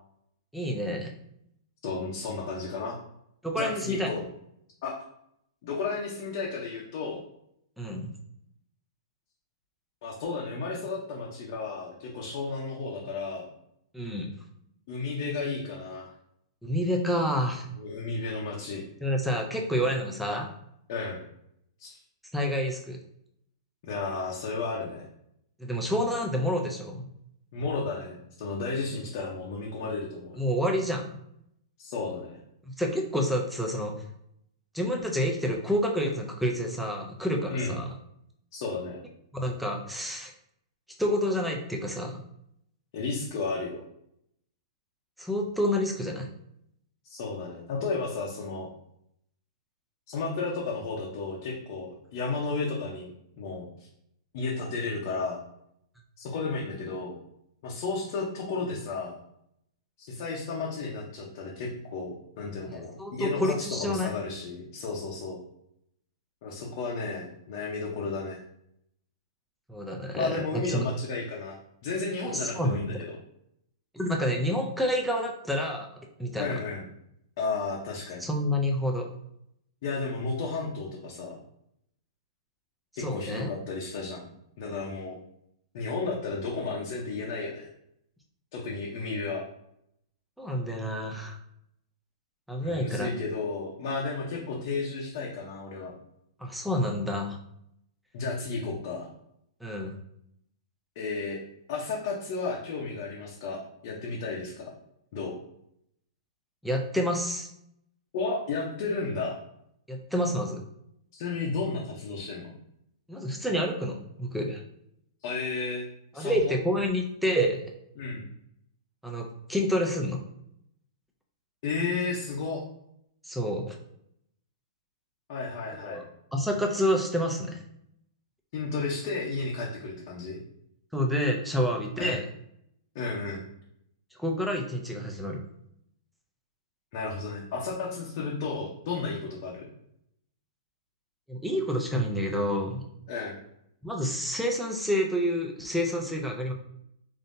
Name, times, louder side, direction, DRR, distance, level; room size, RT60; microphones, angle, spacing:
voice 1, 0.5-1.1 3.4-4.2 7.8-8.1 13.9-14.3 16.6-17.7 19.0-20.5 22.3-23.0 25.6-27.1 30.4-31.1 32.7-33.9 34.7-37.9 39.3-40.3 41.0-42.2 45.2-46.3 63.0-64.1 69.7-70.8 72.3-72.9 73.9-75.9 76.2-76.5 78.2-79.1 83.0-83.5 90.4-91.4 92.5-93.1 96.4-97.4 99.6-100.0 106.6-107.5 109.9-110.6 113.1-114.6 116.2-117.6 119.0-120.2 123.2-123.8 125.8-126.0 126.3-127.6 130.9-132.3 134.2-135.4 141.3-142.9 143.8-146.5, equal, ahead, 0 dB, 0.4 m, -28 dB
voice 2, 1.8-3.0 3.5-4.2 4.8-5.0 5.6-7.2 10.0-13.5 14.9-16.1 17.8-18.8 20.9-21.2 21.8-22.0 23.8-25.0 27.5-30.3 31.8-32.4 37.5-37.8 38.5-39.0 42.9-43.8 47.0-48.7 50.1-53.7 54.3-55.4 56.2-57.2 57.6-59.2 60.0-65.4 66.4-68.4 70.1-71.6 71.8-73.1 76.4-76.8 77.4-78.2 79.8-81.4 83.0-84.3 84.6-85.2 85.7-87.7 88.5-89.4 92.6-95.9 98.1-99.1 101.0-101.4 101.7-104.7 105.1-105.4 108.1-109.4 111.1-112.5 115.2-115.8 116.1-116.5 118.0-118.3 121.6-122.6 125.3-126.1 128.5-130.4 132.0-132.2 132.9-133.4 136.9-139.7 143.1-143.4, left 4 dB, 40° left, -3 dB, 0.7 m, -33 dB
5.2 x 2.7 x 2.6 m, 0.75 s
hypercardioid pair, 170°, 3 cm